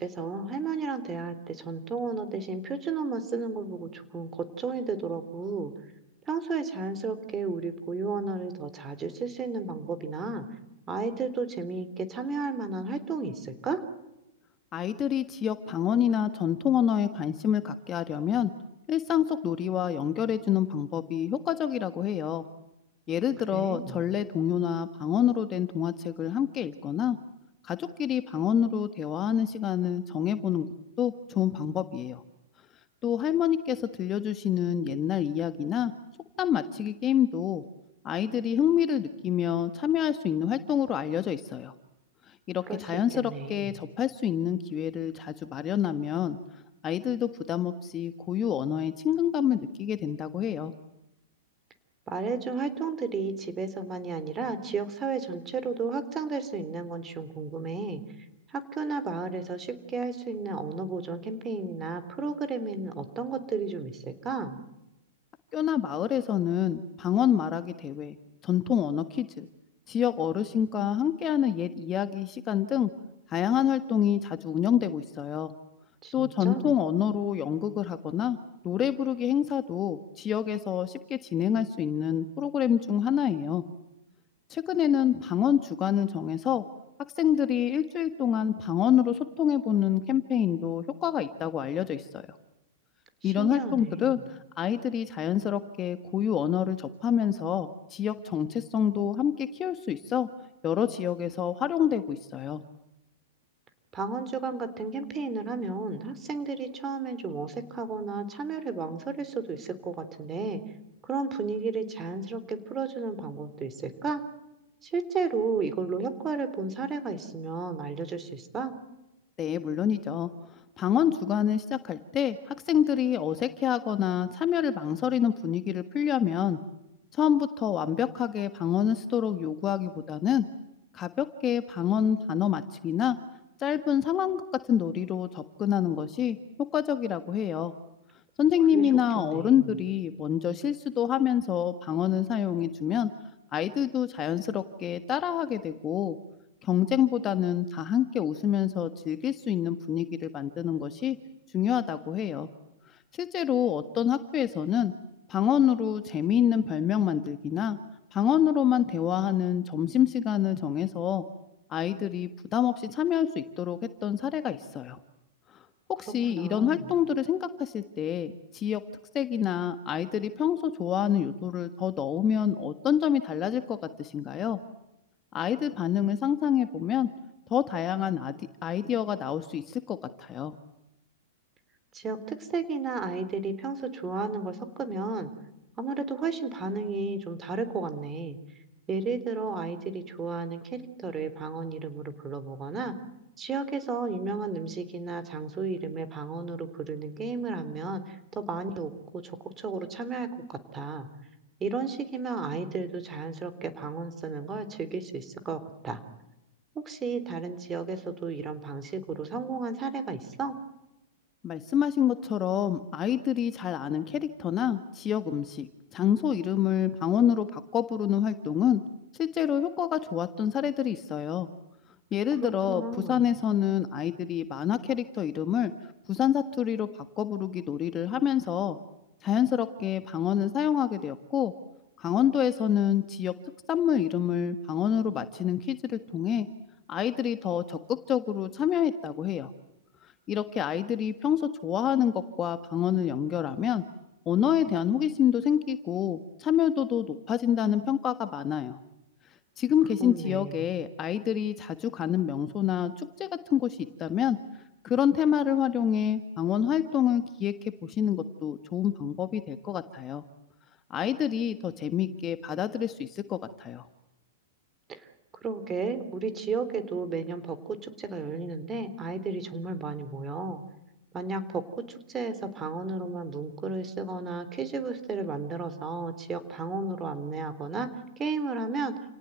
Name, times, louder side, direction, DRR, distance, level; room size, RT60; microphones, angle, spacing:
voice 1, 0.0-5.7 6.3-10.5 10.9-13.8 23.5-24.0 42.7-43.7 52.1-58.0 58.5-64.6 76.0-76.7 93.2-94.2 103.9-110.6 111.0-114.2 114.8-118.7 138.7-138.9 139.2-139.7 166.3-166.9 181.9-185.3 185.8-188.4 188.9-192.9 193.4-201.1 201.6-206.0 206.8-210.6 222.4-223.3 250.0-250.6 264.9-265.0 265.4-270.6 271.1-277.9 278.2-279.0, right 4 dB, 20° right, 12 dB, 3.6 m, -33 dB
voice 2, 14.7-18.5 18.9-22.4 23.1-27.2 27.6-30.7 31.0-32.2 33.0-35.9 36.4-37.6 38.0-41.7 42.5-46.4 46.8-50.7 65.5-68.2 68.4-69.5 69.9-72.9 73.3-75.5 76.1-78.4 78.6-83.6 84.5-86.6 87.2-92.0 93.2-100.3 100.6-102.6 119.4-120.3 120.8-126.6 127.2-130.4 130.9-133.2 133.6-136.4 136.7-137.7 138.4-143.1 143.5-146.2 146.6-151.2 151.5-152.5 153.2-154.9 155.3-157.8 158.1-161.2 161.7-165.0 165.9-168.8 169.1-174.6 175.3-177.1 177.5-180.5 211.4-218.8 219.2-221.5 222.1-222.8 223.1-225.7 226.1-226.9 227.2-228.8 229.2-231.5 232.0-233.3 233.7-236.5 236.9-239.5 240.3-243.8 244.3-248.8 249.6-254.4 254.8-260.2 260.9-263.8, left 9 dB, 25° left, 10 dB, 1.4 m, -27 dB
29.5 x 18.0 x 9.2 m, 0.91 s
hypercardioid pair, 130°, 0 cm